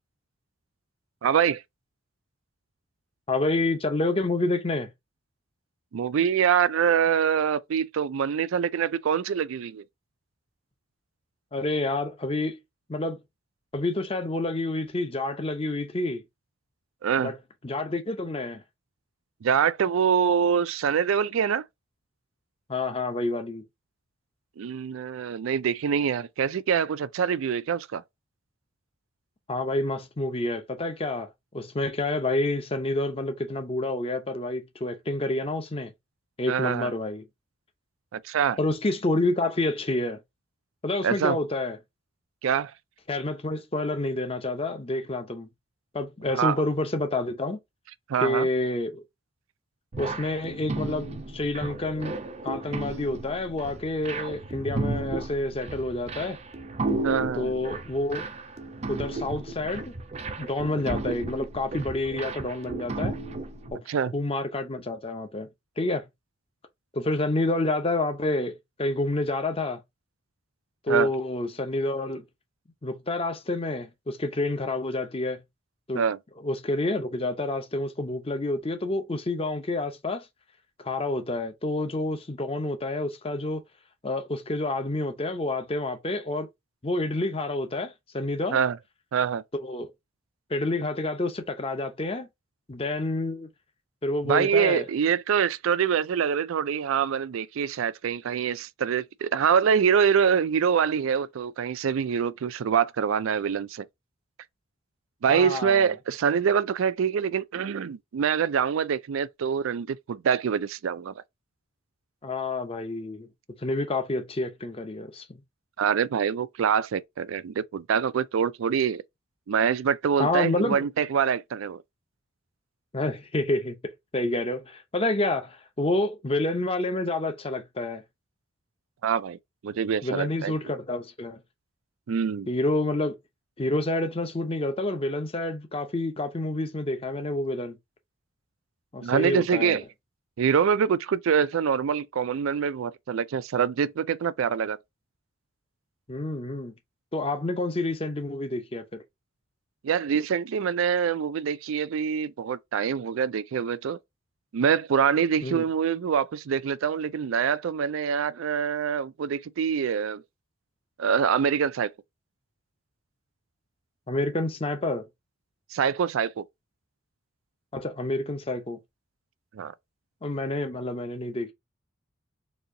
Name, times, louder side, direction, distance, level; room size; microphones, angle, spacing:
voice 1, 1.2-1.6 5.9-9.8 17.0-17.3 19.4-21.6 24.6-28.0 36.5-36.9 38.1-38.6 41.0-41.4 42.4-42.7 46.3-46.6 48.1-48.5 57.0-57.5 63.9-64.1 70.9-71.1 75.9-76.2 88.5-88.8 89.1-89.4 94.2-103.9 105.2-111.1 115.8-119.0 119.5-121.8 129.0-130.5 132.1-132.5 139.0-139.8 140.4-144.8 149.8-154.0 154.5-160.2 161.0-161.9 165.7-166.4 169.5-169.7, right 7 dB, 85° right, 0.4 m, -25 dB
voice 2, 3.3-4.9 11.5-12.6 12.9-13.2 13.7-16.2 17.2-17.4 17.6-18.6 22.7-23.6 29.5-31.3 31.5-35.9 36.4-37.2 38.6-40.2 40.8-41.8 43.1-45.5 45.9-47.6 48.2-49.0 50.0-51.1 51.3-52.1 52.4-56.4 57.4-58.3 58.9-59.9 60.4-63.1 63.7-63.8 64.1-65.5 65.8-66.0 66.9-69.8 70.8-72.2 72.8-75.4 75.9-76.0 76.4-80.3 80.8-83.6 84.0-86.5 86.8-88.6 89.6-89.9 90.5-92.3 92.7-93.5 94.0-94.8 105.3-105.9 112.2-115.4 120.2-120.8 122.9-123.8 124.1-128.0 130.0-131.4 132.5-133.2 133.6-137.8 138.9-139.8 146.1-146.7 147.1-149.0 155.4-155.7 164.1-165.1 167.7-168.8 170.2-171.5, left 2 dB, 30° left, 0.7 m, -28 dB
sound 1, 49.9-63.7, right 2 dB, 30° right, 0.5 m, -34 dB
4.2 x 2.7 x 2.6 m
head